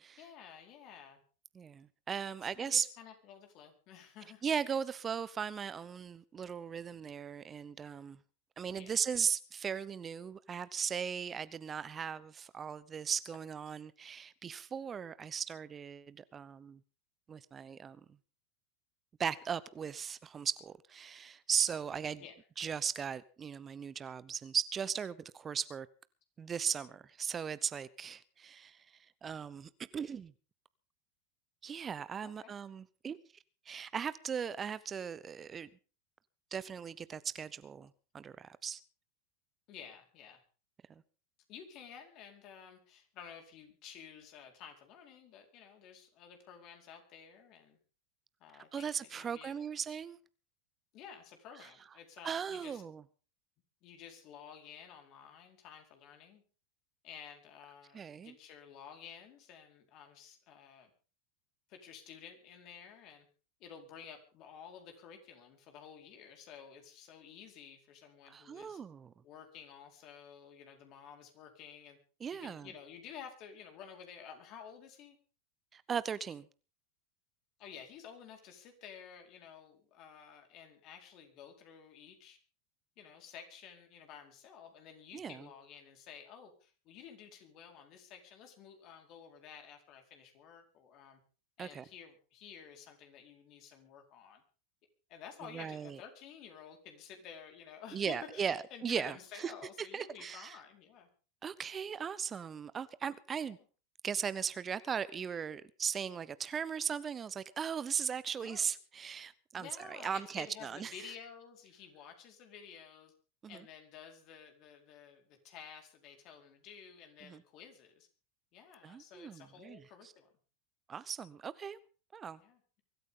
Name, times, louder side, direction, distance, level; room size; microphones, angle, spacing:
voice 1, 0.2-1.2 2.5-4.5 8.8-8.9 22.2-22.3 32.2-32.5 39.7-40.4 41.5-47.8 48.4-49.7 50.9-52.8 53.8-56.4 57.0-60.9 61.7-63.3 63.6-68.8 69.2-72.0 72.3-75.2 77.6-82.4 83.0-91.2 91.6-94.4 95.1-101.1 103.4-103.5 108.4-108.7 109.5-113.1 113.5-118.1 118.5-120.3 122.4-122.8, left 7 dB, 50° left, 4.7 m, -52 dB
voice 2, 1.5-2.9 4.4-8.2 8.6-16.8 17.3-18.0 19.2-22.2 22.6-25.9 26.4-30.3 31.6-33.2 33.7-35.7 36.5-37.9 38.1-38.8 48.7-50.2 52.2-53.0 57.9-58.3 68.3-69.1 72.2-72.7 75.7-76.5 85.1-85.4 91.6-91.8 95.5-96.0 97.9-99.5 99.8-100.6 101.4-103.6 104.0-110.9 113.4-113.6 117.2-117.4 118.8-120.1 120.9-121.8 122.1-122.4, right 7 dB, 25° right, 0.8 m, -38 dB
23.5 x 13.5 x 3.8 m
hypercardioid pair, 90°, 0 cm